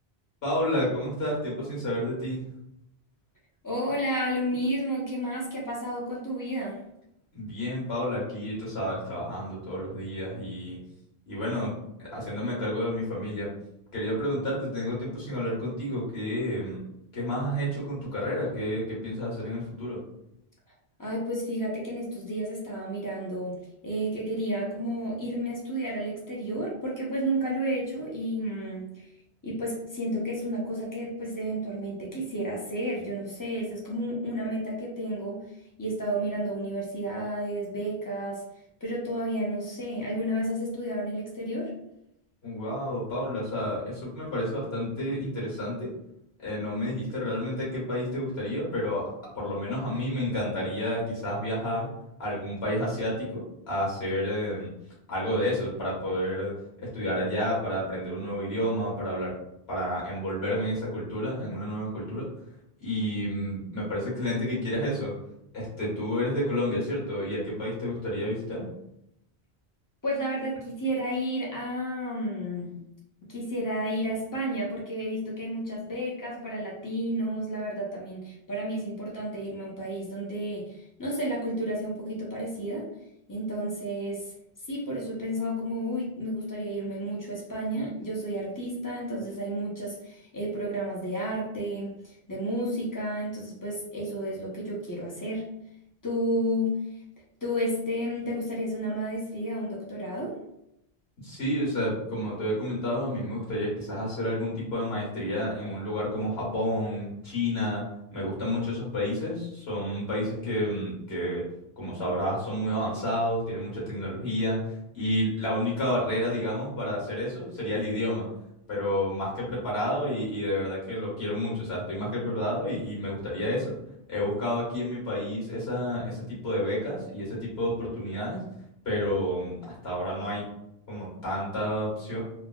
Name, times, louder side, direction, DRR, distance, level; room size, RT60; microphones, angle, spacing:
voice 1, 0.4-2.4 7.3-10.8 11.3-11.7 12.0-13.5 13.9-16.8 17.1-20.0 42.4-45.9 46.4-51.9 52.2-54.7 55.1-56.5 56.8-59.3 59.7-62.3 62.8-65.1 65.5-68.7 101.2-107.8 108.1-111.4 111.8-114.6 114.9-118.2 118.7-123.7 124.1-128.4 128.8-130.4 130.9-132.2, equal, 75° left, -5 dB, 1.6 m, -30 dB
voice 2, 3.6-6.8 21.0-28.9 29.4-35.4 35.8-38.4 38.8-41.7 70.0-72.8 73.2-80.7 81.0-82.9 83.3-84.2 84.7-91.9 92.3-95.5 96.0-96.9 97.4-100.4, equal, 20° left, -3 dB, 0.7 m, -31 dB
3.6 x 2.3 x 2.2 m, 0.80 s
omnidirectional pair, 1.1 m